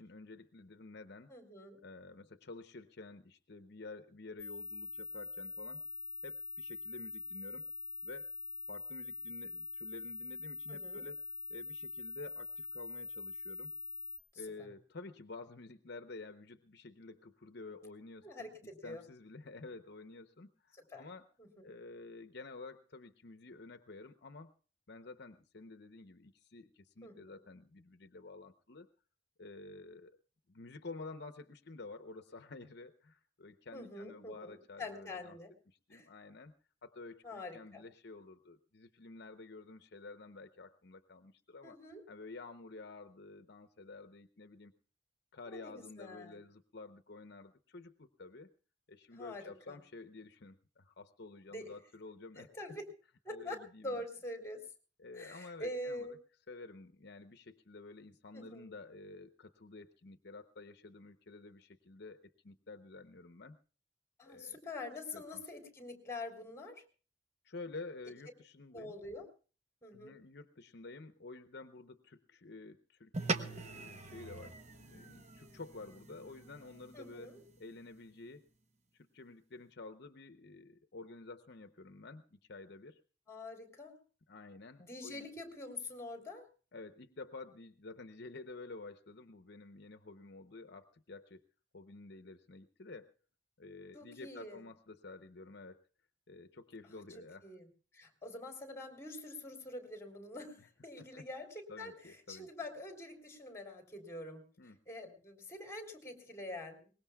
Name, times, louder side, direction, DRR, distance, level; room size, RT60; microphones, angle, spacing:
voice 1, 0.0-1.3 1.8-5.9 6.2-7.7 8.0-8.3 8.7-11.2 11.5-13.7 14.4-18.6 18.8-21.3 21.6-24.5 24.9-28.9 29.4-30.2 30.5-35.4 35.7-36.5 36.8-41.8 42.1-44.7 45.3-48.5 48.9-52.8 53.3-54.0 55.0-56.1 56.5-63.6 64.3-64.6 65.1-65.4 67.4-68.9 69.9-77.3 77.6-78.5 78.9-83.0 84.3-85.2 86.7-91.4 91.7-93.1 93.6-95.8 96.3-97.5 101.0-101.2 101.7-102.5 104.6-104.8, left 3 dB, 60° left, 8 dB, 0.8 m, -51 dB
voice 2, 1.3-1.8 10.7-11.1 14.6-14.7 18.2-19.0 20.9-21.1 21.4-21.7 27.0-27.4 33.7-35.5 35.9-36.1 37.2-37.8 41.6-42.0 45.5-46.4 49.1-49.8 51.5-51.7 52.4-52.9 53.2-54.6 55.1-56.1 58.3-58.7 64.2-66.8 68.7-69.3 69.8-70.1 76.9-77.4 83.3-84.0 84.8-86.5 93.9-94.6 97.4-97.7 97.9-104.5 104.9-106.9, left 2 dB, 15° left, 4 dB, 3.6 m, -45 dB
sound 1, 4.4-14.2, left 2 dB, 15° right, 3.4 m, -44 dB
sound 2, 73.1-77.8, right 3 dB, 35° right, 1.1 m, -42 dB
23.0 x 20.5 x 2.3 m, 0.38 s
head